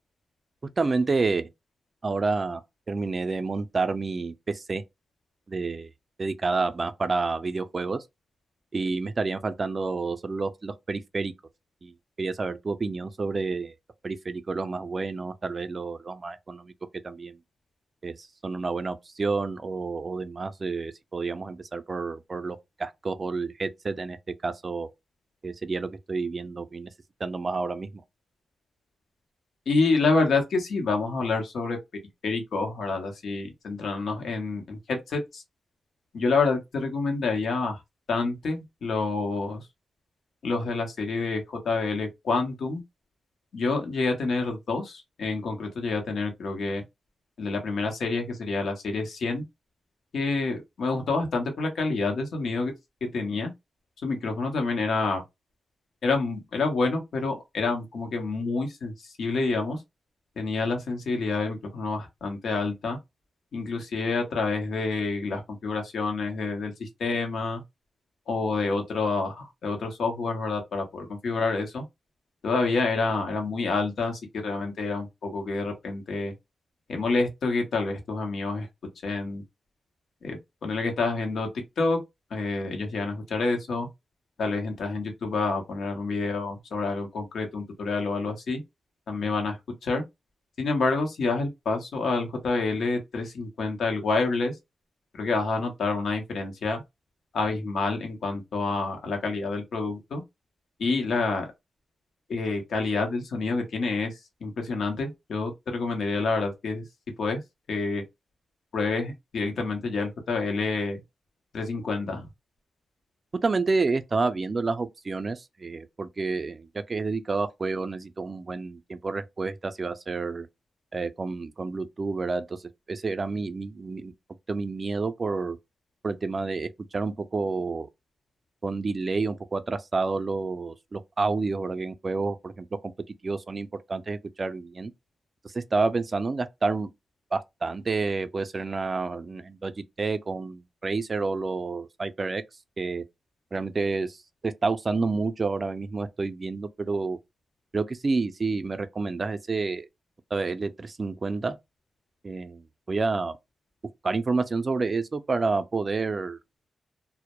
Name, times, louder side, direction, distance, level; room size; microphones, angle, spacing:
voice 1, 0.8-1.5 2.0-2.6 2.9-4.8 5.5-5.9 6.2-8.0 8.7-11.3 11.8-13.7 14.0-16.7 17.0-17.4 18.0-24.2 24.4-24.9 25.4-26.9 27.2-28.0 113.3-120.5 120.9-122.6 122.9-124.1 124.5-125.6 126.0-127.9 128.6-134.9 135.4-136.9 137.3-142.4 142.8-143.0 143.5-144.2 144.4-147.2 147.7-149.9 150.3-151.6 152.2-153.4 154.0-156.4, right 3 dB, 45° right, 0.4 m, -29 dB
voice 2, 29.7-31.8 32.2-35.4 36.1-37.8 38.1-39.6 40.4-42.8 43.5-46.8 47.4-49.4 50.1-52.7 53.0-53.5 54.0-55.2 56.0-58.9 59.2-59.8 60.4-63.0 63.5-67.6 68.3-71.8 72.4-76.3 76.9-78.7 79.0-79.4 80.2-81.5 81.8-82.0 82.3-83.9 84.4-88.6 89.1-89.6 89.8-90.0 90.6-94.5 95.1-96.8 97.3-100.2 100.8-101.5 102.3-104.1 104.4-106.8 107.2-107.4 107.7-108.0 108.7-111.0 111.5-112.3, left 3 dB, 75° left, 0.7 m, -28 dB
2.1 x 2.1 x 2.9 m
supercardioid pair, 45°, 0 cm